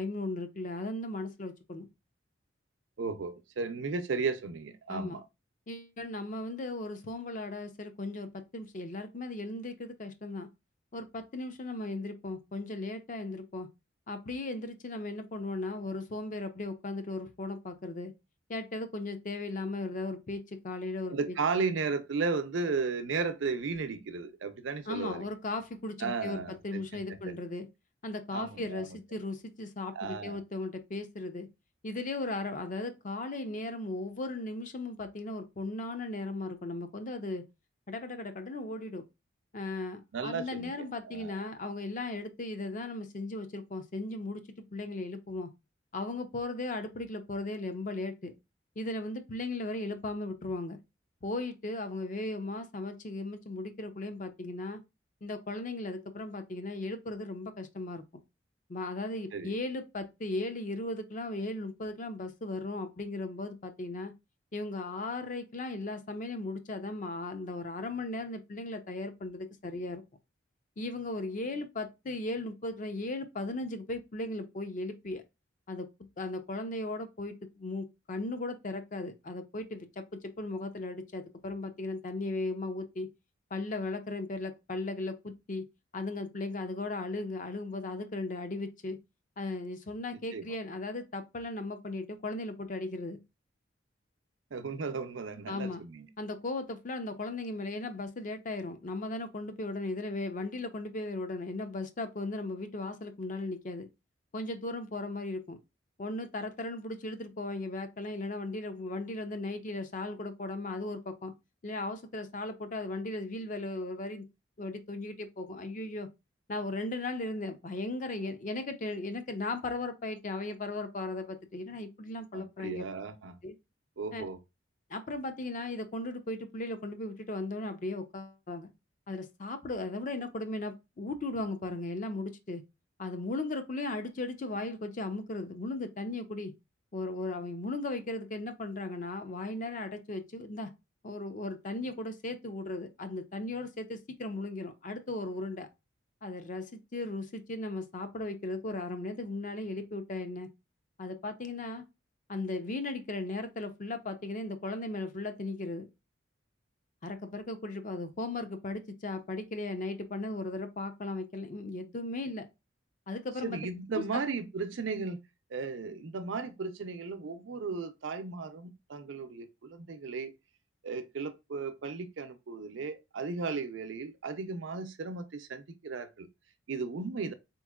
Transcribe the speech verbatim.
டைம்னு ஒண்ணு இருக்குல்ல. அத வந்து மனசுல வச்சுக்கணும். ஓஹோ! சரி மிக சரியா சொன்னீங்க. ஆமா. ஆமா. இப்ப நம்ம வந்து ஒரு சோம்பலோட சரி கொஞ்சம் ஒரு பத்து நிமிஷம் எல்லாருக்குமே அது எழுந்திரிக்கிறது கஷ்டம் தான். ஒரு பத்து நிமிஷம் நம்ம எந்திரிப்போம். கொஞ்சம் லேட்டா எந்திரிப்போம். அப்படியே எந்திரிச்சு நம்ம என்ன பண்ணுவோம்னா, ஒரு சோம்பேறி அப்படியே உட்காந்துட்டு ஒரு ஃபோன பார்க்கறது. யார்ட்டயாவது கொஞ்சம் தேவையில்லாம ஏதாவது ஒரு பேச்சு காலையில ஒரு அந்த பேச்சு. காலை நேரத்துல வந்து நேரத்தை வீணடிக்கிறது. அப்படித்தானே சொல்ல ஆமா. ஒரு வரீங்க? காஃபி ஆ குடிச்சுக்கிட்டே ஒரு பத்து சரி. நிமிஷம் இது பண்றது. அந்த காஃபிய ஆமாங்க, ஆமாங்க. ரசிச்சு, ருசிச்சு ஆ சாப்பிட்டுக்கிட்டே ஒருத்தவங்கள்ட்ட பேசுறது. இதுலயே ஒரு அர அதாவது காலை நேரம் ஒவ்வொரு நிமிஷமும் பார்த்தீங்கன்னா, ஒரு பொன்னான நேரமா இருக்கும். நமக்கு வந்து அது கட கட கட கடன்னு ஓடிடும். அ நல்லா அந்த சொன்னீங்க. நேரம் பார்த்தீங்கன்னா, அவங்க எல்லாம் எடுத்து இத தான் நம்ம செஞ்சு வச்சிருப்போம். செஞ்சு முடிச்சுட்டு பிள்ளைங்கள எழுப்புவோம். அவங்க போறதே அடுப்படிக்குள்ள போறதே ரொம்ப லேட்டு. இதுல வந்து பிள்ளைங்கள வேற எழுப்பாம விட்டுருவாங்க. போயிட்டு அவங்க வேகமா சமைச்சு கிமைச்சு முடிக்கிறக்குள்ளேயும் பார்த்தீங்கன்னா, இந்த குழந்தைங்கள அதுக்கப்புறம் பார்த்தீங்கன்னா, எழுப்புறது ரொம்ப கஷ்டமா இருக்கும். ம அதாவது சரி. ஏழு பத்து, 7:20க்குலாம் 7:30க்குலாம் பஸ் வரும் அப்படிங்கிறபோது பார்த்தீங்கன்னா, இவங்க 6:30க்குலாம் எல்லா சமையலையும் முடிச்சா தான் ம அந்த ஒரு அரை மணி நேரம் இந்த பிள்ளைங்கள தயார் பண்றதுக்கு சரியா இருக்கும். இவங்க ஒரு ஏழு பத்து, 7:30க்குலாம் ஏழு பதினைந்துக்கு போய் பிள்ளைங்கள போய் எழுப்பி, அந்த குத் அந்த குழந்தையோட போயிட்டு மு கண்ணு கூட திறக்காது. அத போயிட்டு சப்பு சப்புன்னு முகத்துல அடிச்சு, அதுக்கப்புறம் பார்த்தீங்கன்னா, தண்ணிய வேகமா ஊத்தி, பல்ல விளக்குறேன் பேர்ல பல்ல கில்ல குத்தி, அதுங்க பிள்ளைங்க அதுகோட அழுகுங்க. அழுகும்போது அதுக்கு ரெண்டு அடி வச்சு, அ "நீ சொன்னா நிச்சயமா. கேட்கிறியா?" அதாவது தப்பெல்லாம் நம்ம பண்ணிட்டு, குழந்தைகள போட்டு அடிக்கிறது. உண்மதான், உண்மதாங்க. நல்லா ஆமா. சொன்னீங்க. அந்த கோவத்த ஃபுல்லா அந்த குழந்தைங்க மேல ஏன்னா பஸ் லேட் ஆயிரும். நம்ம தானே கொண்டு போய் விடணும். இதுல வே வண்டியில கொண்டு போய் விடணும். ஏன்னா பஸ் ஸ்டாப் வந்து நம்ம வீட்டு வாசலுக்கு முன்னால நிக்காது. கொஞ்சம் தூரம் போற மாரி இருக்கும். ஒண்ணு தர தரன்னு புடிச்சு இழுத்துட்டு போவாய்ங்க பேக்கெல்லாம். இல்லன்னா வண்டியில வண்டியில வந்து நைட்டியில ஷால் கூட போடாம அது ஒரு பக்கம். இல்ல அவசரத்துல ஷால போட்டு அது வண்டியில வீல் வேல ஒரு மாரி அப்படியே தொங்கிக்கிட்டே போகும். ஐய்யய்யோ! நான் ஒரு ரெண்டு நாள் இருந்தேன். பயங்கர எ எனக்கு டெ எனக்கு நான் பரபரப்பாயிட்டேன். அவைங்க பரபரப்பாறத பார்த்துட்டு. என்னடா இப்படிலாம் பொலப்புறாய்ங்க அப்படியா? அப்படின்னு ஆஹா. சொல்லிட்டு. ஓஹோ! அப்புறம் பார்த்தீங்கன்னா, இத கொண்டுட்டு போயிட்டு பிள்ளைகள கொண்டு போய் விட்டுட்டு வந்தோனே அப்படியே உட்காருவாங்க. அதில சாப்பிடு அத விட என்ன கொடுமைன்னா, ஊட்டி விடுவாங்க பாருங்க எல்லாம் முடிச்சுட்டு. அது முழுங்குறக்குள்ளயும் அடிச்சு, அடிச்சு வாயிலுக்கு வச்சு அமுக்குறது. "முழுங்கு தண்ணிய குடி." ஒரு ஒரு அவைங்க முழுங்க வைக்கிறதுக்கு என்ன பண்றாங்கன்னா, வாய் நேர அடைச்சு வச்சு, "இந்தா ஒரு ஒரு தண்ணிய கூட சேர்த்து வுடுறது." அந்த தண்ணியோட சேர்த்து சீக்கிரம் முழுங்கிரும். அடுத்து ஒரு உருண்ட. அத ரசிச்சு, ருசிச்சு நம்ம சாப்பிட வைக்கிறதுக்கு ஒரு அரை மணி நேரத்துக்கு முன்னாலே எழுப்பி விட்டா என்ன? அது பார்த்தீங்கன்னா, அந்த வீணடிக்கிற நேரத்தில ஃபுல்லா பார்த்தீங்கன்னா, இந்த குழந்தை மேல ஃபுல்லா திணிக்கிறது. அரக்க பறக்க கூட்டிட்டு போ அது ஹோம்வொர்க் படிச்சுச்சா? படிக்கலையா? நைட்டு பண்ணது ஒரு தடவ பார்க்கலாம், வைக்கலாம். ம் எதுவுமே இல்ல. அதுக்கப்புறம் சரி பார்த்தா இந்த புதுசா மாரி பிரச்சனைகள் அ இந்த மாரி பிரச்சனைகள்ல ஒவ்வொரு தாய்மாரும் தங்களுடைய குழந்தைகளை அ கிளப்ப பள்ளிக்கு அனுப்புவதிலே அதிகாலை வேளையில் அதிகமாக சிரமத்தை சந்திக்கிறார்கள். இது உண்மைதான்.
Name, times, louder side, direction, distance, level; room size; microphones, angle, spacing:
voice 1, 0.0-1.9 4.9-5.2 5.7-10.5 10.9-13.7 14.1-18.1 18.5-21.6 24.9-27.7 28.0-31.5 31.8-37.4 37.9-39.0 39.5-45.5 45.9-48.3 48.8-50.8 51.2-54.8 55.2-58.0 58.7-64.1 64.5-70.0 70.8-75.2 75.7-75.9 76.2-83.1 83.5-85.6 85.9-89.0 89.4-93.2 95.5-95.8 96.2-103.9 104.3-105.6 106.0-111.3 111.6-114.2 114.6-116.1 116.5-122.9 123.4-123.5 124.1-124.3 124.9-128.7 129.1-132.6 133.0-136.5 136.9-140.7 141.0-145.7 146.2-150.5 151.0-151.8 152.3-155.9 157.0-162.5 163.1-163.6 163.9-164.2, left 2 dB, 45° left, 0.6 m, -37 dB
voice 2, 3.0-5.2 21.1-25.2 26.0-26.8 27.3-27.4 28.3-29.0 29.9-30.4 40.1-41.5 59.3-59.5 90.1-90.5 94.5-96.1 122.3-123.4 124.0-124.4 163.4-165.2 165.5-170.3 170.8-176.3 176.7-177.3, right 4 dB, 80° right, 0.5 m, -35 dB
4.3 x 3.0 x 2.3 m
head